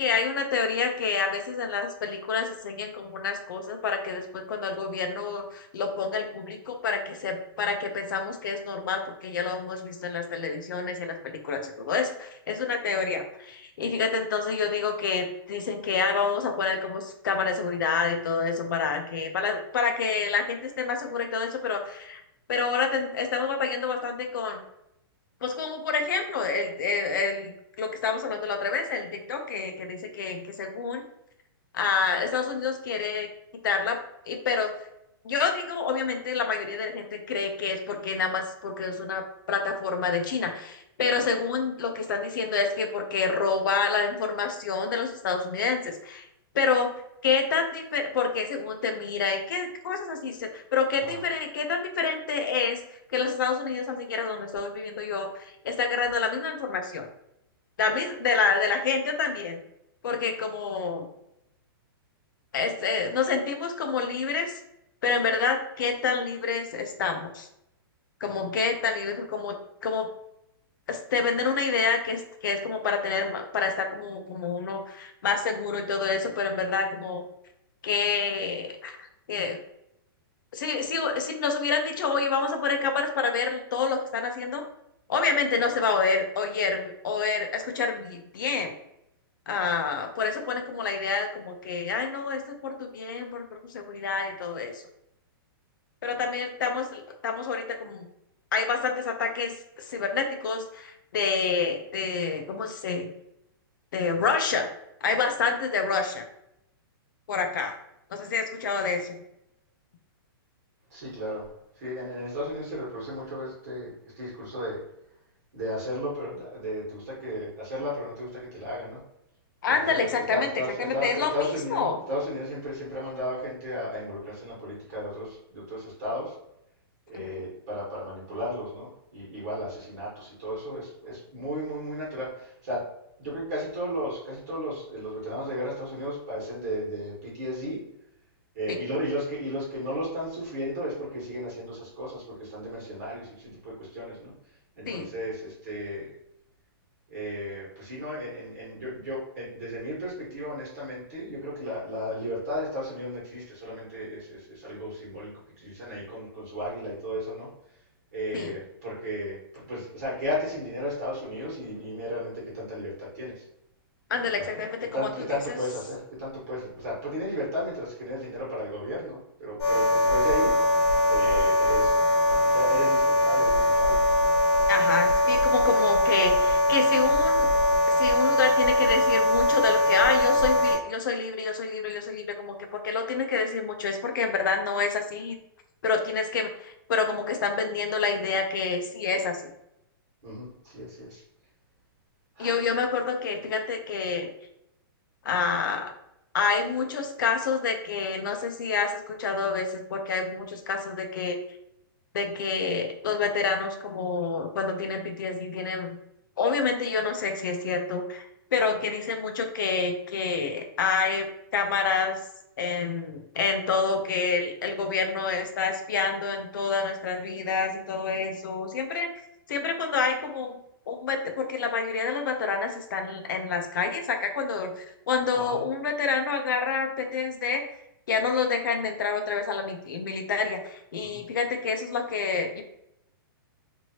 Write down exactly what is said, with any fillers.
que hay una teoría que a veces en las películas enseñan como unas cosas para que después cuando el gobierno lo ponga al público para que se, para que pensamos que es normal porque ya lo hemos visto en las televisiones y en las películas y todo eso. Es una teoría. Y fíjate, entonces yo digo que dicen que ah, vamos a poner como cámara de seguridad y todo eso para que, para, para que la gente esté más segura y todo eso, pero, pero ahora te, estamos batallando bastante con, pues como por ejemplo, el, el, el, lo que estábamos hablando la otra vez, el TikTok, que, que dice que, que según uh, Estados Unidos quiere quitarla, y, pero yo digo, obviamente la mayoría de la gente cree que es porque nada más porque es una plataforma de China. Pero según lo que están diciendo es que porque roba la información de los estadounidenses. Pero, ¿qué tan diferente? Porque según te mira y qué cosas así. Pero, ¿qué, ¿qué tan diferente es que los Estados Unidos, ni siquiera donde estoy viviendo yo, están agarrando la misma información? La, de, la, de la gente también. Porque como este, nos sentimos como libres, pero en verdad, ¿qué tan libres estamos? Como, ¿qué tan libres? Como... como te venden una idea que es, que es como para tener, para estar como, como uno más seguro y todo eso, pero en verdad como que, que si, si, si nos hubieran dicho, oye, vamos a poner cámaras para ver todo lo que están haciendo, obviamente no se va a oír, oír, oír escuchar bien. Uh, por eso ponen como la idea como que, ay no, esto es por tu bien, por, por tu seguridad y todo eso. Pero también estamos, estamos ahorita como hay bastantes ataques cibernéticos de, de, ¿cómo se dice? De Rusia. Hay bastantes de Rusia por acá. No sé si has escuchado de eso. Sí, claro. Sí, en Estados Unidos se reproduce mucho este, este discurso de, de hacerlo, pero de, te gusta que hacerla, pero no te gusta que te la hagan, ¿no? Ándale, exactamente, exactamente, es lo mismo. Estados Unidos siempre, siempre ha mandado gente a, a involucrarse en la política de otros, de otros estados. Eh, para, para manipularlos, ¿no? Y, igual asesinatos y todo eso es, es muy, muy, muy natural. O sea, yo creo que casi todos los, casi todos los, los veteranos de guerra de Estados Unidos padecen de, de P T S D, eh, y, lo, y, los que, y los que no lo están sufriendo es porque siguen haciendo esas cosas, porque están de mercenarios y ese tipo de cuestiones, ¿no? Entonces, este, eh, pues sí, ¿no? En, en, yo, yo, en, desde mi perspectiva, honestamente, yo creo que la, la libertad de Estados Unidos no existe, solamente es, es, es algo simbólico que utilizan ahí con, con su águila y todo eso, ¿no? Eh, porque, pues, o sea, quédate sin dinero a Estados Unidos y dime realmente qué tanta libertad tienes. Ándale, exactamente como tú dices. ¿Qué tanto puedes hacer? ¿Qué tanto puedes? O sea, tú tienes libertad mientras generas dinero para el gobierno, pero, pero después de ahí, eh, eres, eres Ajá, sí, como, como que, que si, un, si un lugar tiene que decir mucho de lo que, ay, yo soy, yo soy libre, yo soy libre, yo soy libre, como que, ¿por qué lo tiene que decir mucho? Es porque en verdad no es así, pero tienes que, pero como que están vendiendo la idea que sí es así. Uh-huh. Sí, así es. Yo, yo me acuerdo que, fíjate que uh, hay muchos casos de que, no sé si has escuchado a veces, porque hay muchos casos de que, de que los veteranos como cuando tienen P T S D tienen, obviamente yo no sé si es cierto, pero que dicen mucho que, que hay cámaras en, en todo, que el, el gobierno está espiando en todas nuestras vidas y todo eso. Siempre, siempre cuando hay como un vet- porque la mayoría de las veteranas están en las calles acá, cuando, cuando un veterano agarra P T S D, ya no los dejan de entrar otra vez a la militaria. Y fíjate que eso es lo que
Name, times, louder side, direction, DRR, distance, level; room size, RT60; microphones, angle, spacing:
voice 1, 0.0-22.2 22.5-24.6 25.4-31.0 31.7-33.3 33.6-34.0 34.3-34.7 35.2-46.3 46.5-46.9 47.2-57.1 57.8-59.6 60.0-61.1 62.5-64.6 65.0-67.5 68.2-69.5 69.8-70.1 70.9-77.2 77.8-79.6 80.5-84.6 85.1-88.7 89.5-94.8 96.0-98.1 98.5-103.1 103.9-104.7 105.0-106.2 107.3-107.8 108.1-109.2 119.6-120.5 120.8-121.4 121.7-122.0 127.1-127.2 138.7-138.8 144.9-145.1 158.3-158.6 164.1-165.1 165.5-165.6 174.7-177.5 178.0-185.4 185.8-189.5 192.4-194.3 195.2-195.9 196.3-201.4 202.1-206.0 206.4-208.2 208.5-212.2 212.6-219.1 219.5-220.6 220.9-227.6 228.1-232.6, left 5 dB, 55° left, 5 dB, 0.5 m, -28 dB
voice 2, 110.9-111.5 111.8-114.8 115.5-119.0 119.8-126.3 127.1-132.9 133.2-137.8 138.5-144.3 144.7-146.1 147.1-155.3 155.6-157.5 158.1-163.4 164.4-164.5 164.9-170.5 171.1-171.9 172.3-174.0 190.2-191.2 192.3-192.6 225.3-225.6 231.0-231.2, equal, 40° right, -6 dB, 1.3 m, -34 dB
sound 1, 169.6-180.8, left 1 dB, 80° left, 0.9 m, -21 dB
3.1 x 2.6 x 2.7 m, 0.80 s
hypercardioid pair, 175°, 13 cm